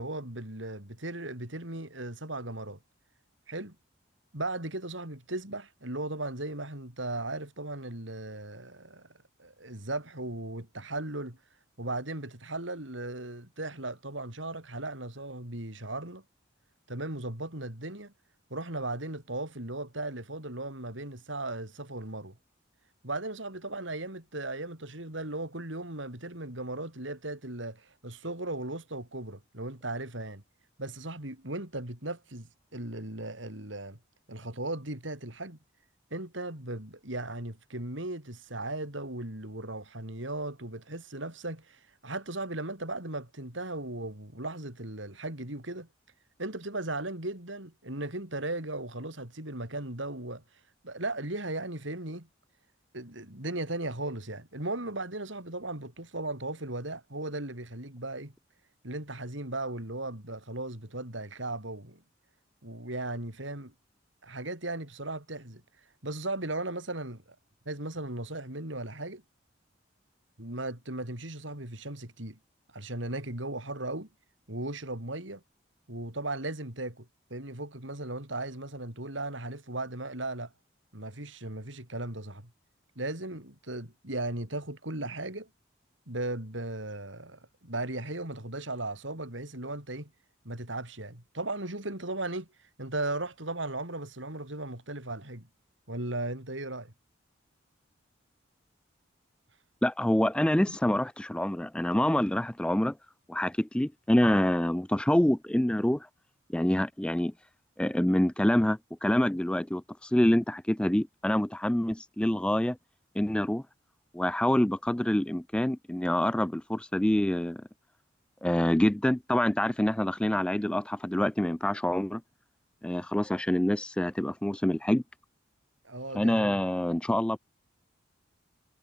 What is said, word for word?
هو بال... بتر... بترمي آه، سبع جمرات. حلو. بعد كده صاحبي بتسبح، اللي هو طبعا زي ما انت عارف طبعا ال- الذبح والتحلل. وبعدين بتتحلل، آه، تحلق طبعا شعرك. حلقنا صاحبي شعرنا تمام وظبطنا الدنيا. ورحنا بعدين الطواف اللي هو بتاع الإفاضة، اللي هو ما بين الساعة الصفا والمروة. وبعدين يا صاحبي طبعا أيام الت- أيام التشريق ده اللي هو كل يوم بترمي الجمرات، اللي هي بتاعت ال- الصغرى والوسطى والكبرى، لو أنت عارفها يعني. بس يا صاحبي وأنت بتنفذ ال ال ال الخطوات دي بتاعت الحج، أنت ب ب- يعني في كمية السعادة وال والروحانيات، وبتحس نفسك حتى صاحبي لما أنت بعد ما بتنتهى و- ولحظة ال- الحج دي وكده، انت بتبقى زعلان جدا انك انت راجع وخلاص هتسيب المكان ده و... لا ليها يعني فاهمني ايه، دنيا تانية خالص يعني. المهم بعدين يا صاحبي طبعا بتطوف طبعا طواف الوداع، هو ده اللي بيخليك بقى ايه، اللي انت حزين بقى، واللي هو ب- خلاص بتودع الكعبة و... ويعني فاهم حاجات يعني بصراحة بتحزن. بس يا صاحبي لو انا مثلا عايز مثلا نصايح مني ولا حاجة، ما ت- ما تمشيش يا صاحبي في الشمس كتير، علشان هناك الجو حر قوي. واشرب ميه. وطبعا لازم تاكل فاهمني. فكك مثلا لو انت عايز مثلا تقول لا انا هلف وبعد ما لا لا، ما فيش ما فيش الكلام ده يا صاحبي. لازم ت... يعني تاخد كل حاجه ب... ب... بأريحية، وما تاخدهاش على أعصابك، بحيث اللي هو أنت إيه ما تتعبش يعني طبعا. وشوف أنت طبعا إيه، أنت رحت طبعا العمرة، بس العمرة بتبقى مختلفة عن الحج، ولا أنت إيه رأيك؟ لا، هو انا لسه ما رحتش العمره، انا ماما اللي راحت العمره وحكت لي. انا متشوق ان اروح. يعني ه- يعني آه، من كلامها وكلامك دلوقتي والتفاصيل اللي انت حكيتها دي، انا متحمس للغايه ان اروح. وهحاول بقدر الامكان اني اقرب الفرصه دي آه، آه، جدا. طبعا انت عارف ان احنا داخلين على عيد الاضحى، فدلوقتي ما ينفعش عمره آه، خلاص عشان الناس هتبقى في موسم الحج. أه دي فانا حقيقة. ان شاء الله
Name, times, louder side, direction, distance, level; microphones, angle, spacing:
voice 1, 0.0-2.8 3.5-3.8 4.3-9.1 9.4-11.4 11.8-16.2 16.9-18.1 18.5-22.4 23.0-30.4 30.8-34.0 34.3-35.6 36.1-45.9 46.4-50.4 50.8-52.3 52.9-58.3 58.8-62.0 62.6-63.7 64.2-65.6 66.0-67.2 67.7-69.2 70.4-72.4 72.7-74.1 74.5-75.4 75.9-80.5 80.9-82.5 83.0-85.5 86.1-90.1 90.4-92.5 92.8-95.5 95.9-96.9 125.8-126.6, right 2 dB, 75° right, 5.4 m, -37 dB
voice 2, 99.8-103.0 103.3-106.1 106.5-107.3 107.8-112.8 113.2-113.6 114.1-117.6 118.4-122.2 122.8-125.0 126.1-127.4, left 1 dB, 5° left, 0.3 m, -26 dB
head